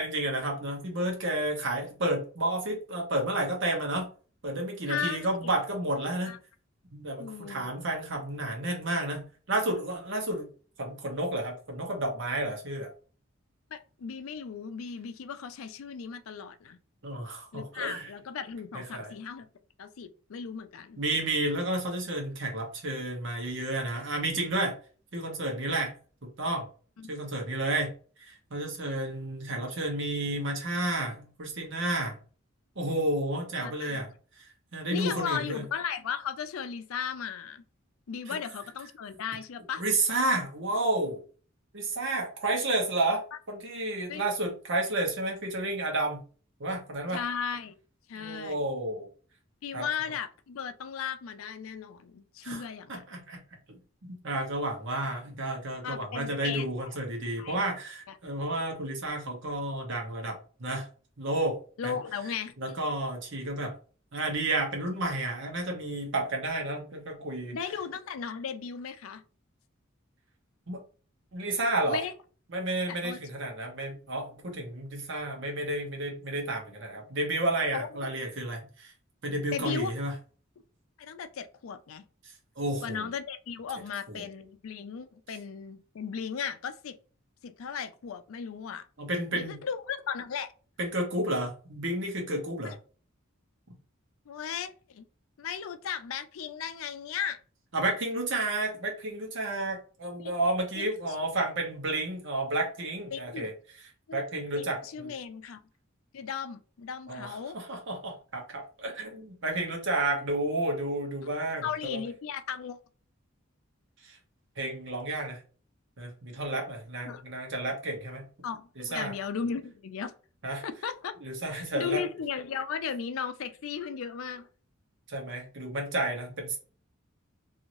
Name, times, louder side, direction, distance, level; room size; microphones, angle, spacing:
voice 1, 0.0-4.1 4.4-6.3 6.9-10.5 10.8-12.9 17.0-18.1 18.7-19.1 21.0-24.8 25.1-25.9 26.2-26.6 27.1-27.9 28.2-32.2 32.8-34.1 34.7-35.6 38.3-38.4 39.8-41.2 41.7-43.2 43.5-46.2 46.6-47.2 48.2-49.1 49.7-49.8 52.4-52.6 52.9-53.4 54.0-60.9 61.2-61.9 62.6-63.7 64.1-67.5 70.7-70.8 71.3-72.0 72.5-78.9 79.2-80.1 82.6-83.1 84.1-84.2 89.0-89.6 90.8-92.7 97.7-103.5 104.1-105.1 107.1-112.0 114.0-114.2 114.6-115.4 116.0-118.3 118.8-119.1 120.4-120.6 121.2-122.0 125.1-126.6, right 2 dB, 65° right, 1.1 m, -31 dB
voice 2, 4.9-5.5 6.3-6.4 7.2-7.7 13.7-16.8 17.5-19.5 19.8-21.0 27.0-27.1 33.6-34.0 34.9-37.6 38.1-39.8 44.1-44.3 47.1-47.8 48.1-48.7 49.6-53.0 55.8-56.7 57.4-57.6 58.1-58.2 61.8-62.8 67.5-69.2 71.9-72.1 72.9-73.2 77.7-77.9 79.5-80.0 81.0-82.0 82.8-87.0 87.4-88.8 89.3-90.5 92.6-92.8 94.3-95.1 95.4-97.4 100.2-100.4 100.8-101.2 103.1-103.5 104.1-104.2 104.6-105.6 106.1-107.6 111.6-112.8 117.1-117.2 118.4-120.1 120.6-121.1 121.5-124.5, left 7 dB, 85° left, 0.4 m, -36 dB
2.7 x 2.6 x 3.0 m
head